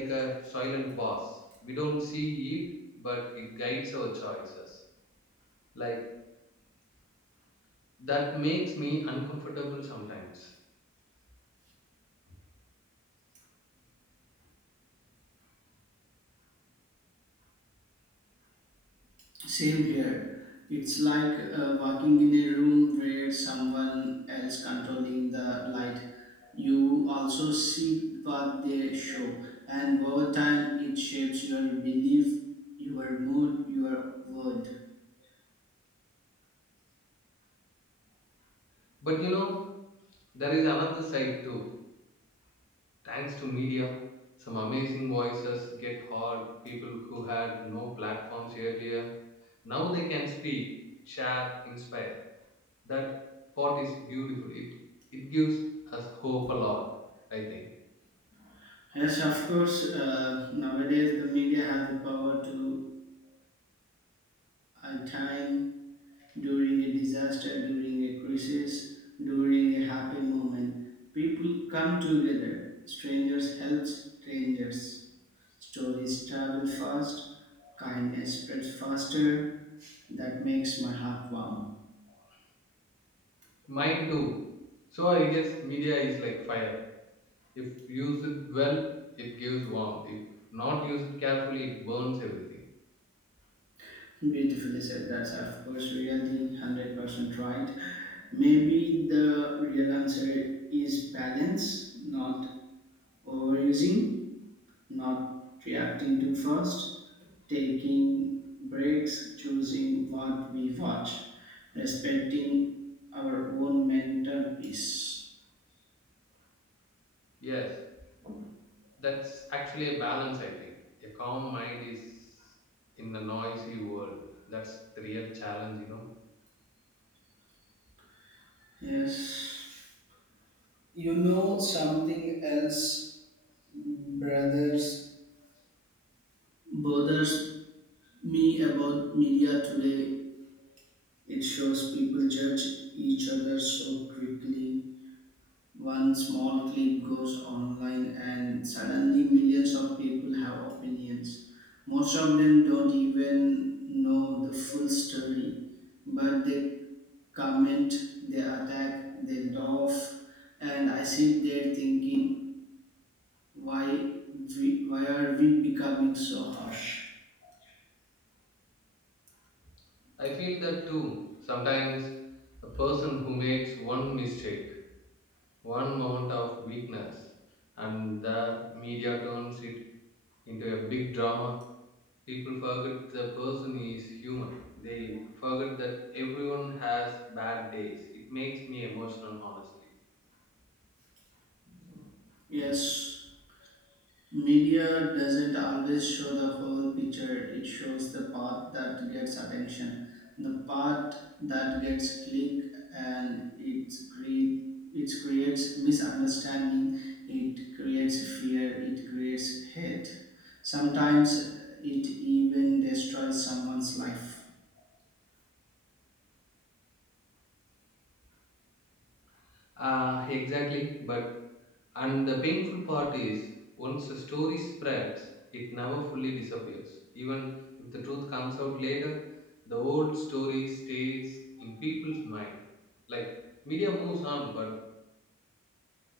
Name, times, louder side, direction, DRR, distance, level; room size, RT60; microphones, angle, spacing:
voice 1, 0.0-2.7 3.0-4.8 5.7-6.1 8.0-10.5 24.6-24.7 26.4-26.5 39.0-39.7 40.3-41.7 43.0-44.0 44.4-49.1 49.6-50.7 51.1-52.2 52.8-54.7 55.1-57.0 57.3-57.7 77.6-77.7 83.7-84.4 84.9-86.9 87.6-88.9 89.2-90.2 90.5-92.6 117.4-117.8 119.0-120.7 121.1-122.1 123.0-124.2 124.5-126.0 154.7-154.8 159.5-159.6 167.4-167.5 170.2-172.1 172.8-174.8 175.6-177.2 177.8-179.8 180.5-181.6 182.3-187.9 188.3-189.6 219.8-221.3 221.9-223.5 223.8-227.5 227.8-229.2 229.7-232.5 233.1-233.3 233.6-234.7, left 1 dB, 70° left, -1 dB, 0.8 m, -33 dB
voice 2, 19.4-26.3 26.5-32.4 32.8-34.7 58.6-62.9 64.8-65.7 66.3-68.9 69.2-70.7 71.1-75.0 75.7-77.2 77.8-81.7 93.8-102.5 103.2-104.1 104.9-105.3 105.6-107.0 107.2-112.7 113.1-115.2 118.2-118.4 128.8-129.8 130.9-133.1 133.7-135.1 136.7-137.5 138.2-140.2 141.3-144.8 145.7-151.4 151.9-155.5 156.1-156.7 157.3-160.1 160.6-162.3 163.5-167.0 191.9-192.0 192.5-193.2 194.3-202.6 202.9-204.7 204.9-214.4, equal, 35° right, -4 dB, 0.9 m, -29 dB
3.4 x 3.1 x 2.4 m, 0.92 s
head